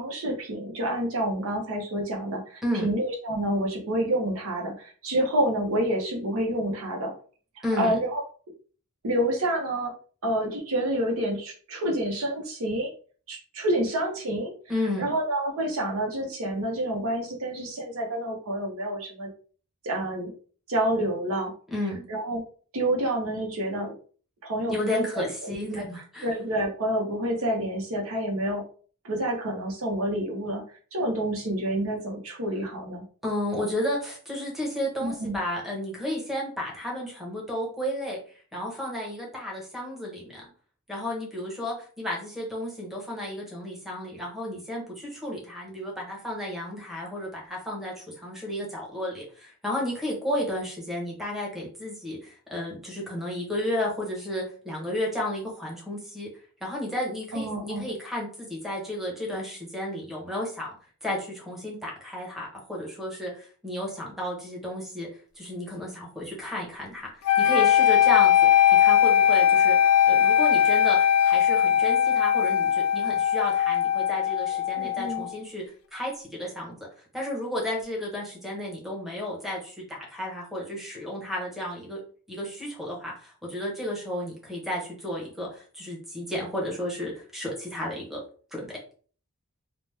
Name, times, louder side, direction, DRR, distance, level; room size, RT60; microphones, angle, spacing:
voice 1, 0.0-7.1 7.6-8.2 9.0-9.9 10.2-12.9 13.3-14.5 15.0-19.3 19.8-20.3 20.7-21.5 22.1-22.4 22.7-23.9 24.4-25.8 26.2-28.6 29.0-30.6 30.9-33.0 35.0-35.4 57.3-57.9 74.8-75.2, right 1 dB, 65° right, 0 dB, 0.7 m, -28 dB
voice 2, 14.7-15.1 21.7-22.0 24.7-26.3 33.2-38.2 38.5-40.5 40.9-56.3 56.6-60.7 61.0-65.1 65.4-69.8 70.1-75.6 75.9-76.8 77.1-82.0 82.3-88.2 88.5-88.6, left 1 dB, ahead, -2 dB, 0.9 m, -32 dB
sound 1, 67.2-75.3, left 10 dB, 75° left, 0.4 m, -20 dB
3.0 x 2.1 x 3.2 m, 0.42 s
head